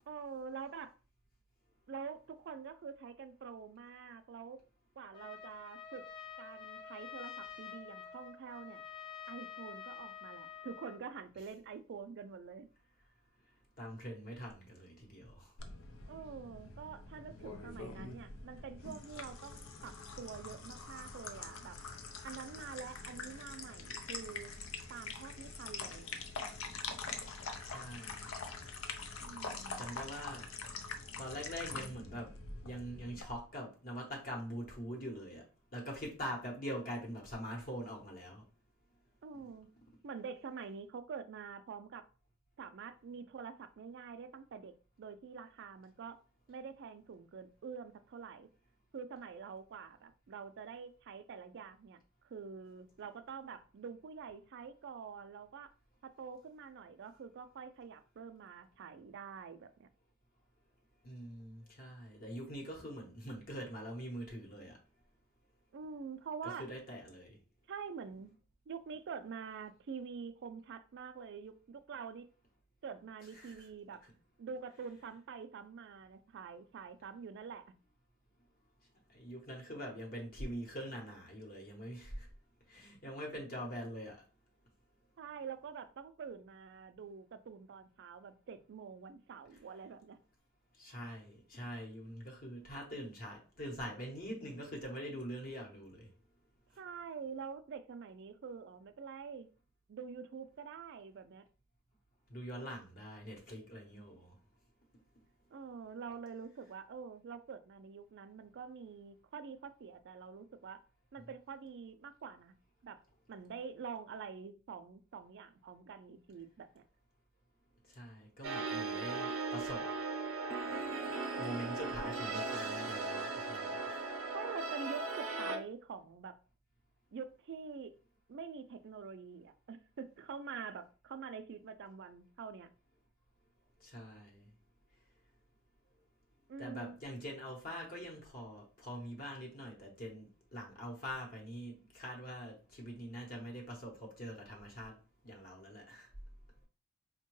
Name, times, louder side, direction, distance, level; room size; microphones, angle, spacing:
voice 1, 0.1-0.9 1.9-4.6 5.0-6.1 6.4-8.8 9.3-12.7 16.1-21.8 22.2-24.5 24.9-26.1 29.2-29.8 39.2-39.7 40.0-42.0 42.6-44.7 45.0-46.2 46.5-48.5 48.9-52.0 52.2-55.7 56.0-59.9 65.7-66.7 67.7-68.3 68.7-72.3 72.8-74.0 74.4-77.7 85.2-90.2 96.8-99.5 99.9-101.4 105.5-110.8 111.1-112.5 112.8-113.0 113.3-116.8 124.2-126.4 127.1-127.9 128.3-132.7 136.5-137.0, right 6 dB, 60° right, 0.4 m, -46 dB
Trumpet, 5.1-11.0, left 7 dB, 25° left, 0.3 m, -48 dB
voice 2, 13.8-15.5 27.6-28.3 29.8-30.5 31.2-32.3 32.6-35.4 35.7-38.4 39.4-39.6 61.0-64.8 66.4-67.4 73.3-73.7 79.1-82.3 82.7-84.2 90.8-96.1 102.3-104.3 117.9-119.9 121.4-124.1 133.8-134.5 136.6-145.0 145.2-146.1, equal, 45° left, 0.9 m, -44 dB
sound 1, 15.6-33.2, left 4 dB, 85° left, 0.5 m, -45 dB
sound 2, 118.4-125.6, right 3 dB, 85° right, 0.7 m, -38 dB
4.3 x 2.2 x 3.0 m
head